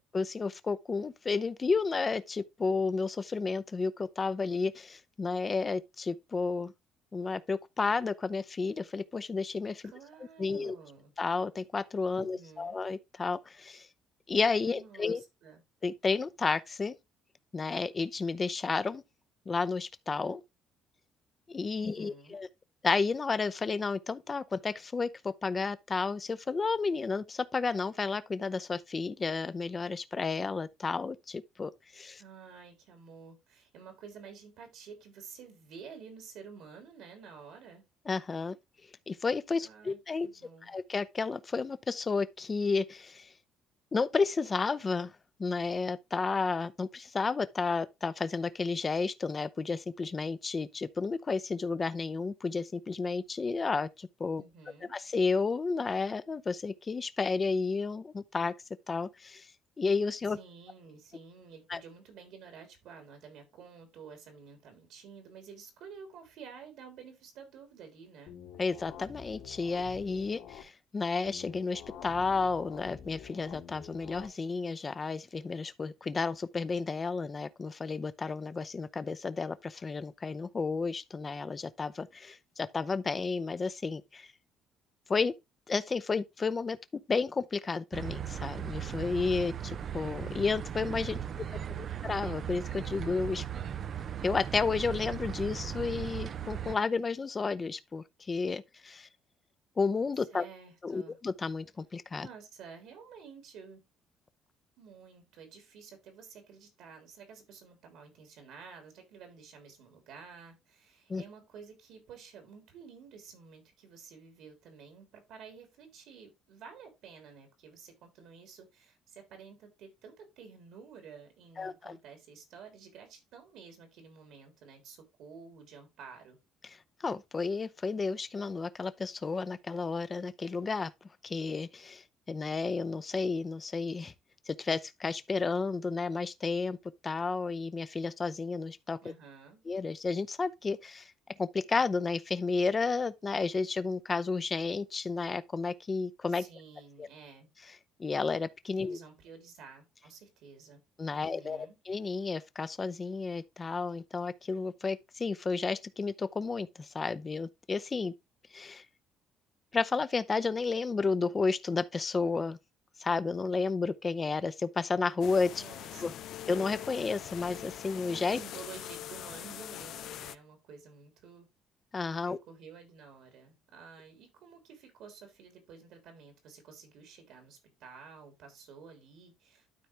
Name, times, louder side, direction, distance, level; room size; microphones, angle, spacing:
voice 1, 0.1-6.7 7.1-9.8 10.4-10.8 11.2-13.9 14.3-15.2 15.8-16.9 17.5-19.0 19.5-20.4 21.5-22.5 22.8-32.2 38.1-38.6 39.1-40.3 40.7-43.3 43.9-45.1 45.4-54.4 54.9-58.5 58.9-59.5 59.8-60.4 61.7-61.8 68.6-84.3 85.1-85.3 85.7-86.8 87.1-91.2 91.8-93.4 94.2-99.1 99.8-100.4 100.8-102.3 111.1-111.2 121.6-122.0 127.0-130.9 131.2-134.1 134.5-136.8 137.0-139.1 139.7-141.1 141.4-146.4 147.0-147.1 148.0-149.0 151.0-158.1 158.5-158.8 159.7-162.6 163.0-165.6 166.0-166.1 166.5-168.4 171.9-172.4, left 4 dB, 25° left, 0.7 m, -32 dB
voice 2, 9.8-11.1 12.2-12.8 14.7-15.6 21.8-22.4 32.2-37.8 39.6-40.7 54.4-54.9 60.3-68.3 91.1-92.0 100.3-101.1 102.2-103.8 104.8-126.4 139.0-139.6 146.3-147.5 148.8-150.8 151.1-151.8 165.6-166.3 168.3-171.5 172.2-179.9, right 6 dB, 75° right, 3.3 m, -51 dB
sound 1, 68.3-70.6 71.2-74.3, left 8 dB, 85° left, 2.7 m, -48 dB
Airbus during flight, 87.9-96.8, right 9 dB, 45° right, 0.5 m, -38 dB
sound 2, 165.2-170.4, left 12 dB, 65° left, 0.5 m, -43 dB
12.5 x 4.2 x 3.4 m
cardioid pair, 130°, 0 cm